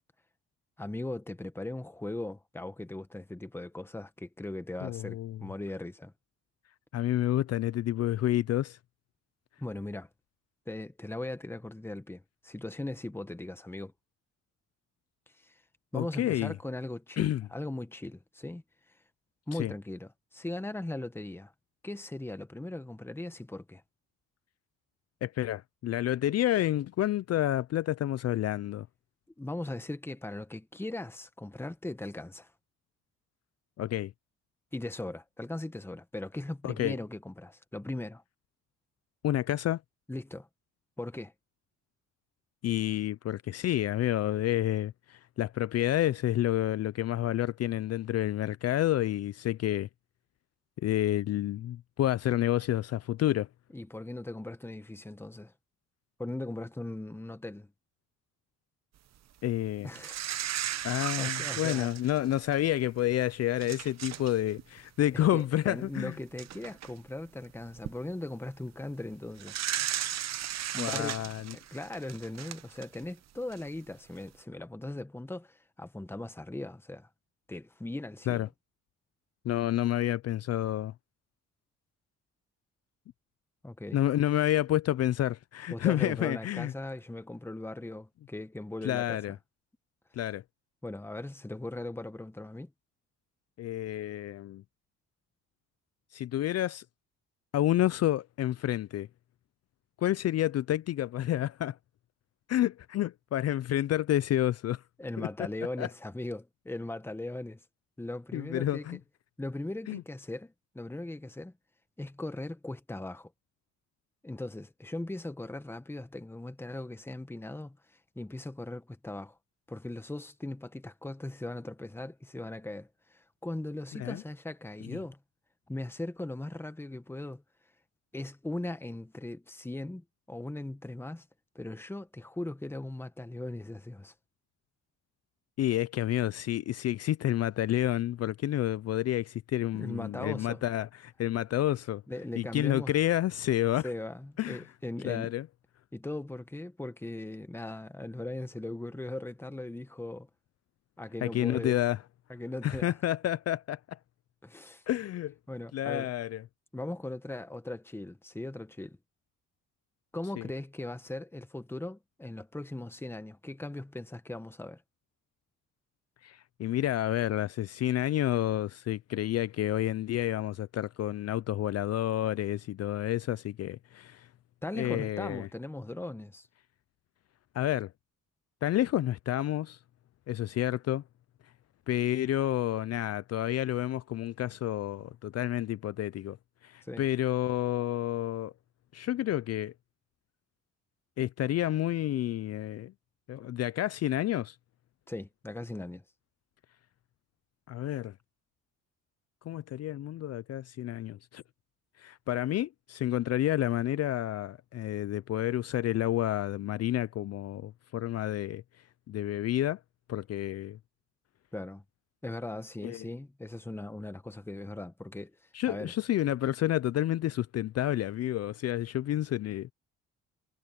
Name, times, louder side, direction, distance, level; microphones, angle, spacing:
voice 1, 0.8-6.1 9.6-10.1 10.7-13.9 15.4-15.6 15.9-18.6 19.5-21.5 21.8-23.8 29.4-32.5 34.7-38.2 40.1-40.5 41.0-41.3 53.7-55.5 56.2-57.7 59.8-60.2 61.2-61.9 65.1-69.5 70.7-71.2 71.5-77.1 77.5-78.5 83.6-84.0 85.7-89.2 90.8-92.7 105.0-107.6 108.0-109.0 109.4-111.5 112.0-113.3 114.2-119.4 119.7-125.2 125.7-127.4 128.1-131.3 131.5-134.1 139.7-140.6 142.1-142.9 143.8-145.3 145.9-150.3 151.0-151.8 152.3-152.9 154.4-154.8 155.5-156.1 156.7-159.0 160.1-164.8 174.6-176.5 186.8-187.1 195.1-196.0 211.5-211.8 212.2-215.9, left 2 dB, 10° left, 1.4 m, -39 dB
voice 2, 4.8-5.4 6.9-8.8 15.9-16.5 17.2-17.5 19.5-19.7 25.2-28.9 33.8-34.1 36.6-37.0 39.2-39.8 42.6-49.9 50.8-53.5 59.4-59.9 60.8-66.1 70.8-71.6 78.3-78.5 79.4-80.9 83.9-86.7 88.8-89.3 90.2-90.4 93.6-94.6 96.1-96.8 97.5-99.1 100.0-101.8 102.5-104.8 105.2-105.3 105.8-105.9 108.3-109.0 109.9-110.0 124.0-124.2 135.6-142.0 142.4-143.9 144.4-144.6 145.0-145.5 151.2-152.0 152.6-154.0 154.9-155.3 155.7-156.4 160.4-160.5 166.2-174.3 174.7-175.5 177.5-177.9 178.6-179.8 180.3-181.0 181.9-186.4 186.6-188.5 188.9-189.7 191.2-192.9 193.3-194.6 197.7-198.1 199.5-201.4 202.0-208.6 209.1-209.8 210.1-210.8 212.8-213.1 215.5-219.7, left 13 dB, 55° left, 0.5 m, -29 dB
sound 1, 59.9-62.6 63.2-63.3 63.6-64.3 64.6-64.8 65.9-66.0 66.4-66.9 67.6-67.9 69.4-73.1 73.5-73.6, right 11 dB, 60° right, 1.0 m, -35 dB
cardioid pair, 90°, 30 cm